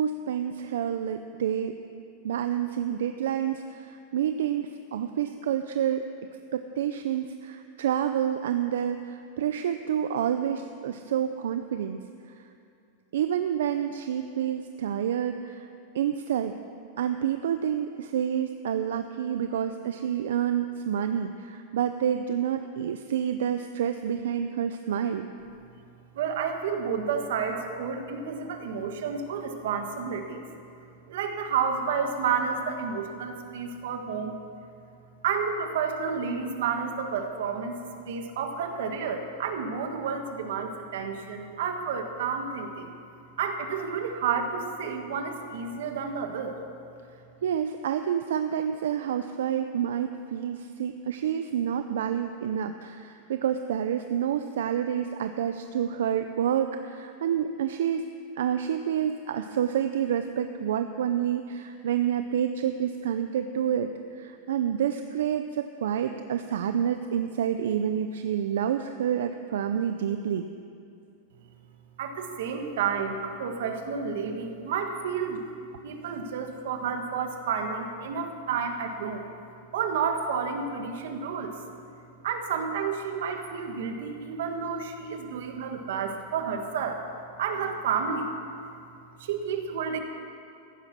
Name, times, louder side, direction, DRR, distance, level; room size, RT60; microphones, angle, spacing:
voice 1, 0.0-1.8 2.2-6.0 6.5-12.0 13.1-15.7 15.9-16.6 17.0-25.3 47.4-58.1 58.4-63.9 64.2-70.4, right 9 dB, 85° right, 8 dB, 0.6 m, -28 dB
voice 2, 26.1-30.4 31.1-34.4 35.2-37.8 38.1-42.9 43.4-46.5 72.0-75.4 75.8-79.3 79.7-81.5 82.2-87.0 87.4-88.3 89.2-90.0, right 6 dB, 65° right, 5 dB, 1.6 m, -30 dB
15.0 x 10.5 x 6.1 m, 2.5 s
supercardioid pair, 175°, 0 cm